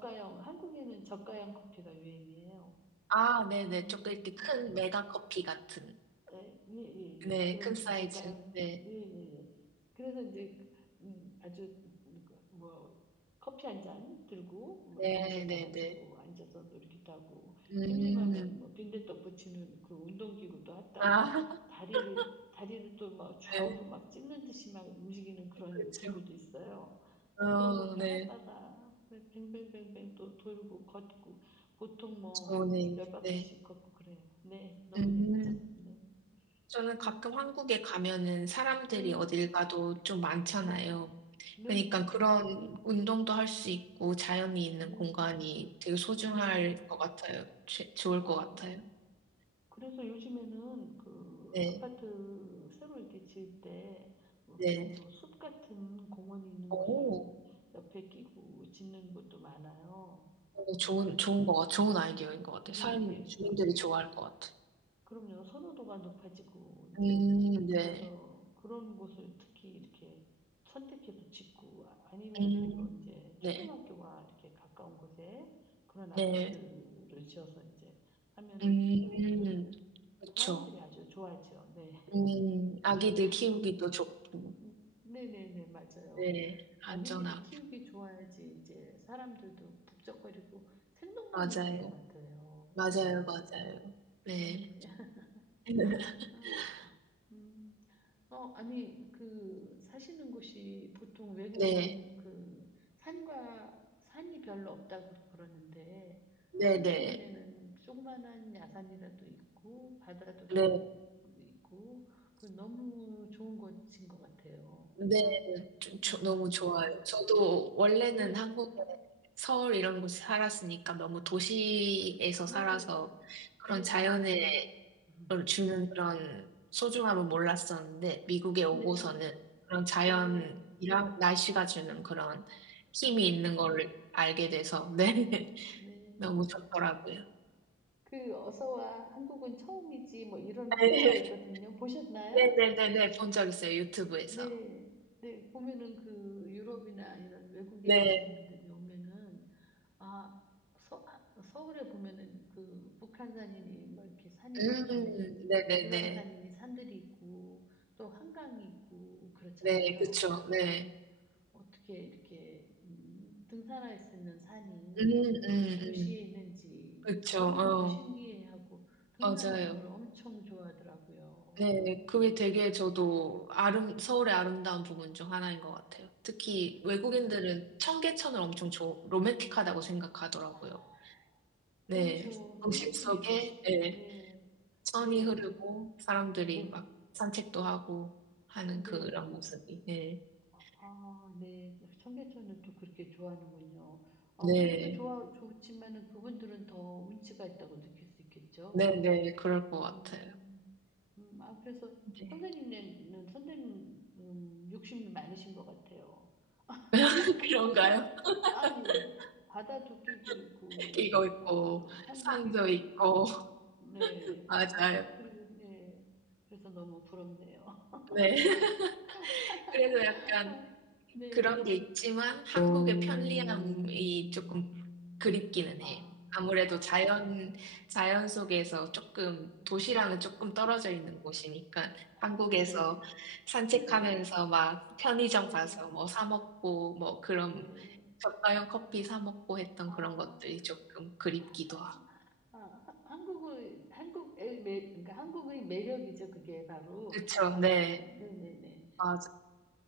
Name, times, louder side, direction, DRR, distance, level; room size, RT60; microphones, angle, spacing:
voice 1, 0.0-2.7 3.7-4.7 6.3-9.5 10.0-10.5 10.7-11.7 12.0-12.9 13.4-21.3 21.7-22.2 22.5-36.1 37.0-37.4 38.9-39.3 40.6-40.8 41.6-42.0 44.8-45.3 46.2-46.9 48.2-48.9 49.7-57.4 57.7-60.3 60.8-61.0 62.3-63.3 65.1-67.2 67.8-70.2 70.6-74.3 74.6-75.5 75.9-76.2 76.5-77.9 78.3-78.9 79.4-79.7 80.3-82.2 83.1-83.4 84.4-84.8 85.0-86.3 86.8-89.7 90.0-93.6 94.3-95.3 95.8-96.9 97.3-102.7 103.0-103.8 104.0-106.2 106.7-110.9 111.2-114.9 115.9-116.7 118.1-118.7 122.5-123.0 123.7-124.4 125.1-125.3 128.7-129.2 130.0-130.6 133.0-133.4 135.7-136.4 138.1-142.5 144.3-144.9 145.2-150.3 150.7-155.4 155.8-160.3 161.5-165.1 165.5-167.0 167.3-171.7 177.0-177.6 180.5-181.4 181.9-183.5 183.8-184.4 185.0-185.3 186.5-186.8 188.7-189.4 190.5-198.9 199.9-200.6 201.2-201.9 202.3-206.2 206.7-206.9 207.6-207.9 208.5-209.2 209.5-211.1 211.4-213.3 213.8-216.1 216.5-218.0 219.1-220.7 221.1-221.6 223.0-223.4 225.8-226.2 226.7-227.1 229.6-229.7 232.2-232.8 233.5-234.1 235.4-235.8 237.5-238.1 239.9-240.6 241.4-241.8 242.1-242.2 242.5-249.0, equal, 10° right, 4 dB, 0.8 m, -48 dB
voice 2, 3.1-6.0 7.2-8.8 15.0-16.0 17.7-18.5 21.0-21.4 21.9-22.3 23.5-23.8 25.8-26.2 27.4-28.3 32.5-33.0 33.2-33.5 34.9-35.6 36.7-41.1 41.4-48.8 51.5-51.8 54.6-55.0 56.7-57.3 60.6-64.5 67.0-68.0 72.3-72.9 73.4-73.7 76.1-76.6 78.6-79.7 80.2-80.7 82.1-84.5 86.2-87.4 91.3-91.9 92.8-93.9 94.3-94.7 95.7-96.9 101.6-101.9 106.5-107.2 110.5-110.8 115.0-119.0 119.4-124.7 125.3-126.5 126.7-129.3 129.7-130.5 130.8-133.9 134.1-135.8 136.2-137.2 140.8-141.2 142.3-144.3 147.9-148.2 154.6-156.2 159.6-160.9 165.0-166.1 167.0-168.0 169.2-169.8 171.6-181.1 181.9-182.2 182.6-184.0 184.9-186.8 187.2-188.1 188.5-190.2 194.4-195.0 198.7-200.3 202.2-202.4 206.9-209.3 210.3-210.4 210.8-213.4 214.0-215.1 218.1-220.5 221.4-224.6 225.2-226.0 226.3-237.6 238.2-242.0 247.1-248.0 249.0-249.3, right 5 dB, 60° right, 14 dB, 0.3 m, -32 dB
sound 1, 222.6-226.6, left 1 dB, 40° left, 0.4 m, -36 dB
12.0 x 4.9 x 6.1 m, 1.3 s
head